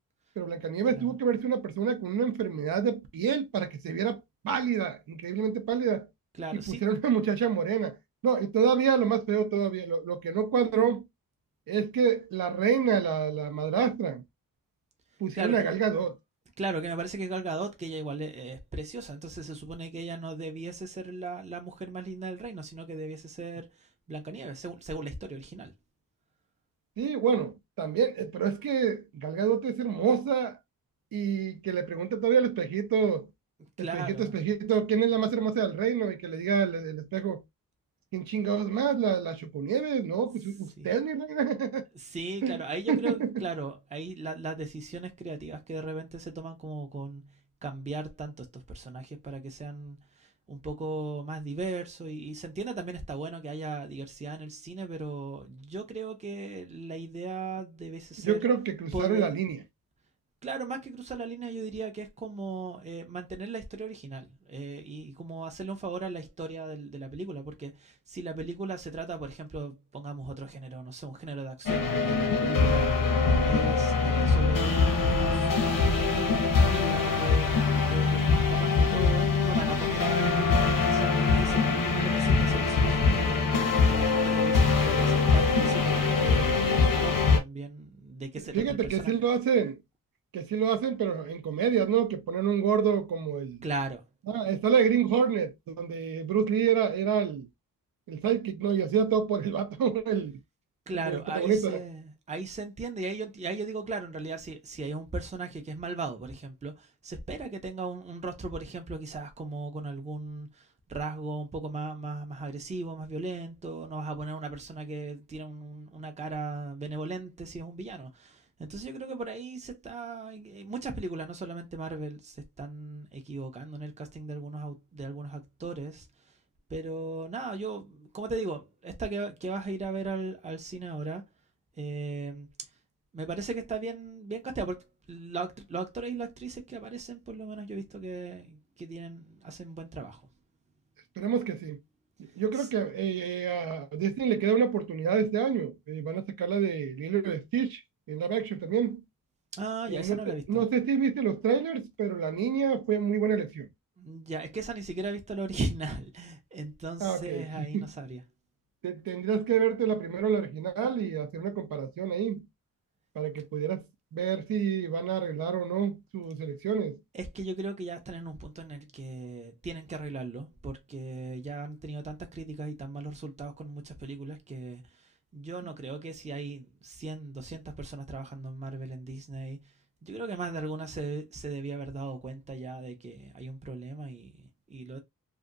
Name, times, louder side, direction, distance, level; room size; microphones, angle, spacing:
voice 1, 0.4-6.1 6.5-8.0 8.2-11.0 11.7-14.2 15.2-16.1 27.0-30.6 31.1-33.3 33.9-37.4 38.1-41.8 42.4-42.6 42.9-43.3 58.2-59.6 88.5-89.8 90.3-93.6 94.3-97.5 98.1-100.3 100.9-101.8 141.2-141.8 142.4-147.8 148.1-149.0 149.9-150.2 150.5-153.7 157.0-157.9 158.8-162.5 163.2-163.8 164.1-167.0, right 8 dB, 90° right, 0.6 m, -28 dB
voice 2, 6.4-6.8 15.3-15.8 16.6-25.7 33.8-34.4 40.8-40.9 41.9-58.5 58.9-59.3 60.4-73.0 73.4-89.1 93.6-94.0 100.9-126.1 126.7-131.2 131.8-132.5 133.1-140.2 142.6-142.7 149.5-150.6 154.0-158.2 167.1-179.7 180.0-185.0, right 3 dB, 20° right, 0.5 m, -37 dB
sound 1, 71.7-87.4, left 4 dB, 70° left, 0.8 m, -24 dB
2.8 x 2.5 x 2.4 m
wide cardioid pair, 175°, 34 cm